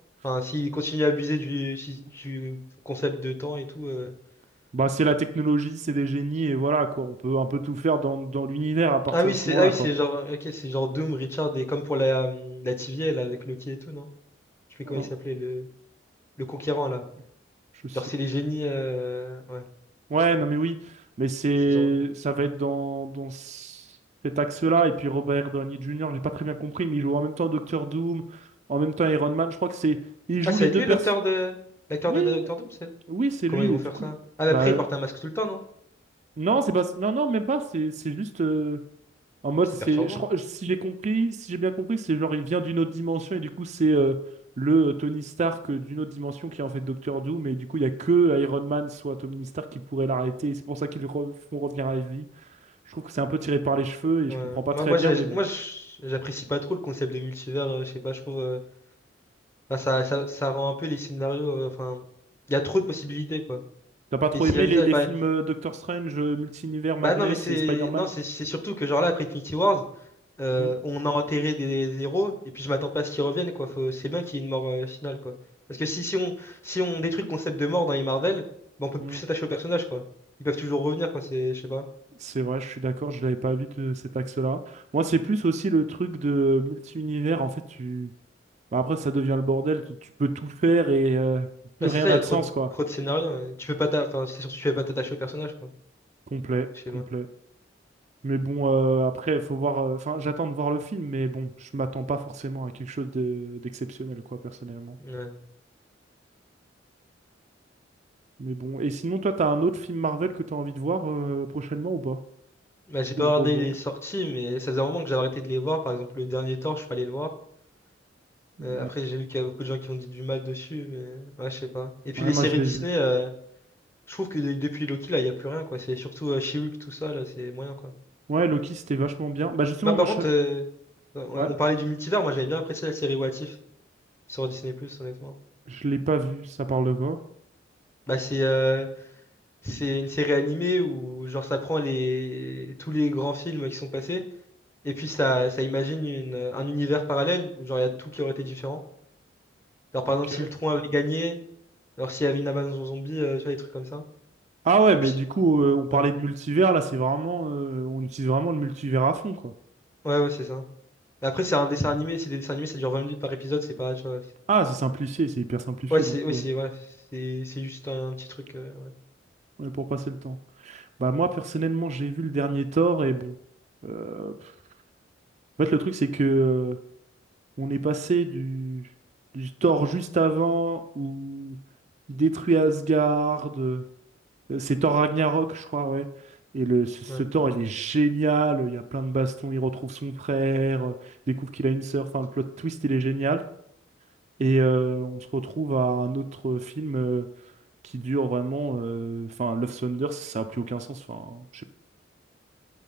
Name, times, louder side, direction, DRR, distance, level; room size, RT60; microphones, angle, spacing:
voice 1, 0.2-2.6 2.9-4.1 9.1-14.1 14.9-15.7 16.4-17.0 17.9-19.6 21.7-21.9 30.4-31.6 31.9-32.9 33.5-35.6 40.0-40.4 54.3-58.6 59.7-62.1 62.5-63.6 64.3-65.1 67.0-69.8 70.4-75.3 75.7-78.4 78.8-80.0 80.4-81.9 91.8-92.4 92.9-95.7 96.9-97.0 105.0-105.3 112.9-117.3 118.6-123.3 124.1-127.9 129.8-130.7 131.1-133.6 134.3-135.3 138.1-138.9 139.6-144.2 144.8-148.8 149.9-151.4 152.0-154.0 155.0-155.1 155.9-156.0 160.0-160.6 161.2-164.2 165.9-168.9 187.1-187.2, equal, 15° left, 7 dB, 0.8 m, -28 dB
voice 2, 4.7-9.9 14.9-15.1 17.8-18.0 20.1-23.9 24.4-30.0 30.3-31.0 32.1-32.5 33.1-34.1 34.5-34.8 36.4-38.8 39.4-44.2 44.6-52.3 52.9-55.3 64.1-67.4 67.7-68.1 70.6-70.7 79.0-79.2 82.2-88.1 88.7-91.5 91.8-92.7 96.3-96.7 96.9-97.3 98.2-104.2 104.6-105.0 108.4-112.2 113.2-113.7 118.6-118.9 122.2-122.8 128.3-130.1 131.3-131.5 135.7-137.2 150.3-150.5 154.6-159.5 164.5-165.9 166.3-166.4 169.6-170.4 170.6-173.3 173.8-174.5 175.6-176.8 177.6-178.9 179.3-181.6 182.1-183.8 184.5-186.1 186.5-193.4 194.4-197.3 197.8-201.6, right 3 dB, 40° right, 8 dB, 0.4 m, -26 dB
8.2 x 4.6 x 5.4 m, 0.73 s
head